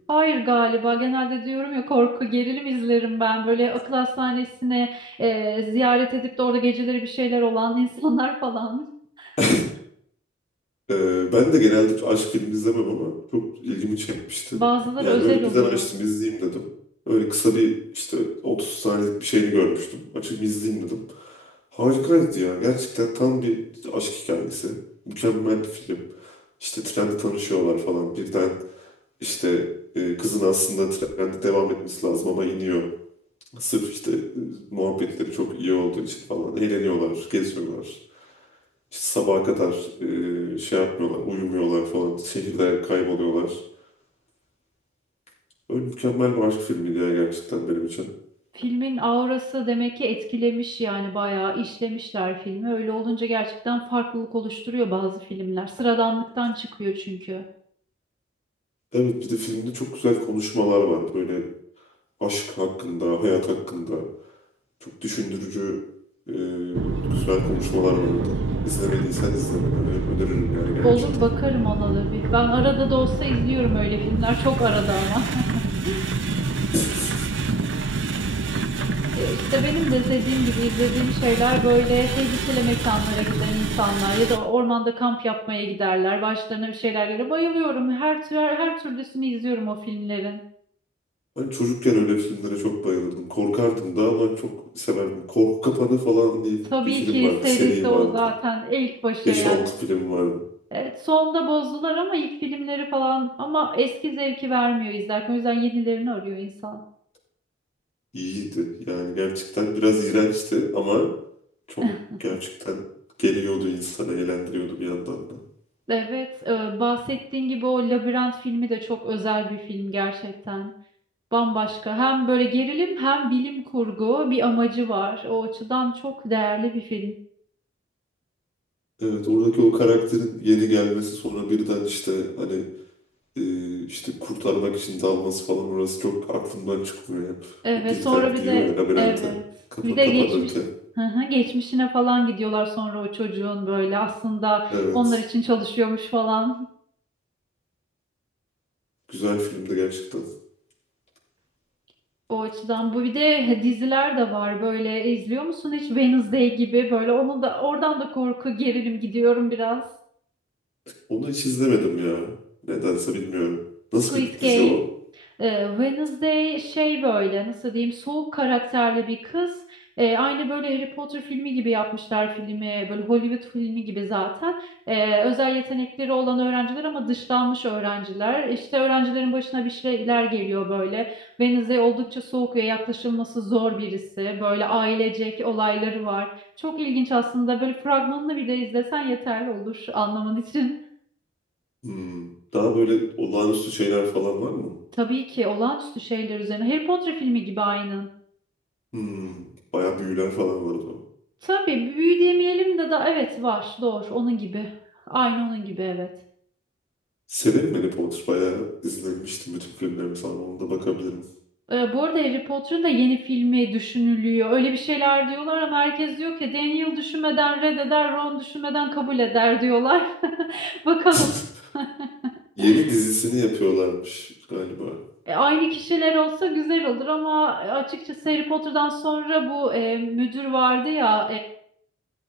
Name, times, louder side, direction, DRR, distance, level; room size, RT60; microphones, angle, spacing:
voice 1, 0.1-8.9 9.2-9.3 14.5-15.9 48.5-57.4 70.8-76.1 79.2-90.4 96.7-99.7 100.7-106.8 111.8-112.0 115.9-120.7 121.3-127.1 137.6-138.7 139.0-139.4 139.8-140.5 141.0-146.7 152.3-159.8 164.1-164.8 165.4-186.3 186.6-190.7 195.0-198.1 201.4-204.7 205.1-206.1 211.7-221.3 221.7-222.1 222.6-222.8 225.3-231.4, right 1 dB, 25° right, 3 dB, 1.1 m, -23 dB
voice 2, 10.9-14.6 15.0-16.6 17.1-21.4 21.7-23.6 23.9-24.8 25.1-28.9 29.2-29.6 29.9-32.9 33.5-38.0 38.9-43.6 45.7-48.1 58.9-61.4 62.2-64.0 64.8-65.8 66.3-68.2 68.6-70.9 76.7-77.3 91.4-94.5 94.7-96.6 97.0-98.1 99.2-100.4 108.1-111.1 111.8-111.9 112.2-112.8 113.2-115.4 129.0-132.6 133.4-137.5 137.9-139.3 139.7-139.8 140.2-140.6 144.7-145.0 149.1-150.2 161.1-162.3 162.7-163.6 163.9-164.8 191.8-194.7 198.9-199.5 199.7-201.0 207.3-211.2 221.1-221.3 222.6-225.0, left 1 dB, 35° left, -3 dB, 3.7 m, -24 dB
sound 1, 66.7-84.4, right 3 dB, 70° right, 0.7 m, -25 dB
14.5 x 7.9 x 4.1 m, 0.63 s
head